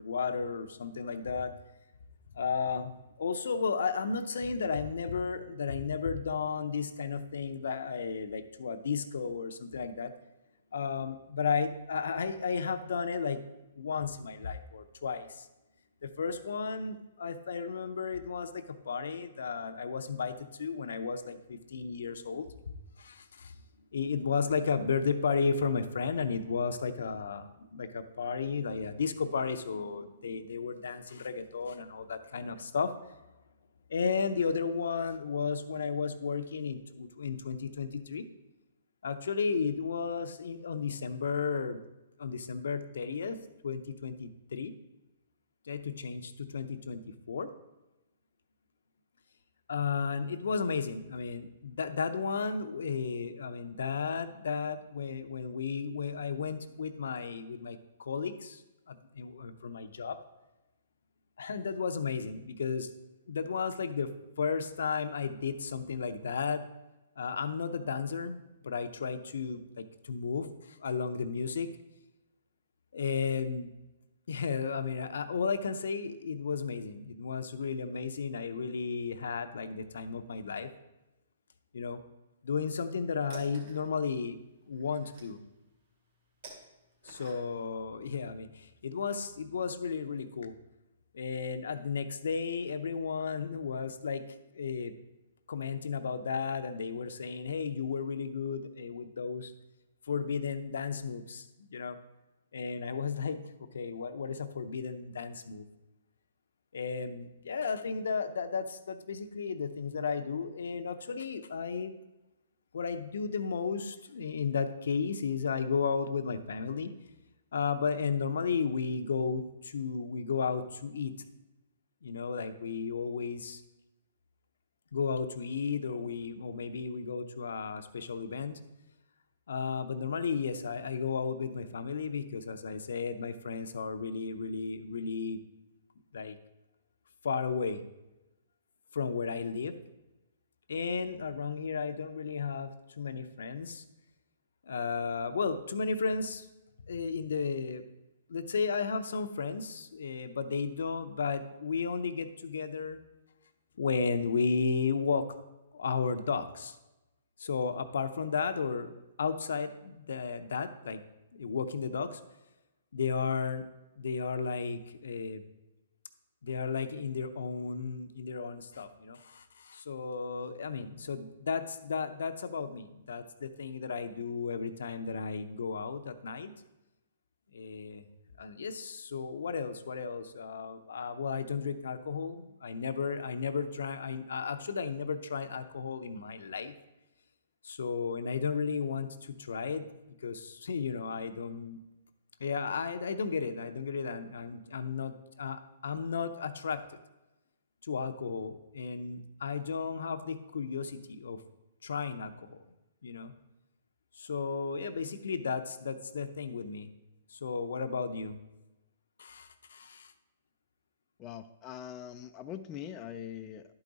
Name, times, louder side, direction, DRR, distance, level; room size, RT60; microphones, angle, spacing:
voice 1, 0.0-1.5 2.3-10.1 10.7-13.4 13.8-15.5 16.0-22.5 23.0-23.5 23.9-32.9 33.9-38.3 39.0-41.8 42.2-44.7 45.7-47.5 49.7-60.2 61.4-62.9 63.3-64.1 64.4-66.7 67.2-68.4 68.6-71.7 72.9-73.7 74.3-80.7 81.7-82.0 82.4-84.4 84.7-85.4 87.0-90.6 91.1-94.2 94.5-94.9 95.5-99.5 100.1-102.0 102.5-103.4 103.7-105.6 106.7-111.9 112.7-116.9 117.5-121.1 122.0-123.6 124.9-128.6 129.5-135.4 136.1-136.4 137.2-137.8 138.9-139.8 140.7-143.8 144.7-146.4 146.8-147.8 148.3-153.0 153.8-155.3 155.7-156.8 157.4-158.9 159.2-161.0 161.3-162.2 162.9-163.7 164.0-165.4 166.4-176.5 177.5-178.0 178.4-186.7 187.6-189.9 190.2-191.8 192.4-197.0 197.8-201.4 201.8-202.6 203.0-203.3 204.1-206.9 207.3-208.4 209.2-210.1, left 5 dB, 80° left, 9 dB, 0.6 m, -34 dB
sound 1, 82.8-87.8, right 2 dB, 55° right, 2.4 m, -52 dB
voice 2, 211.2-213.7, left 10 dB, 25° left, 6 dB, 0.3 m, -42 dB
11.0 x 4.8 x 4.0 m, 1.0 s
hypercardioid pair, 155°, 0 cm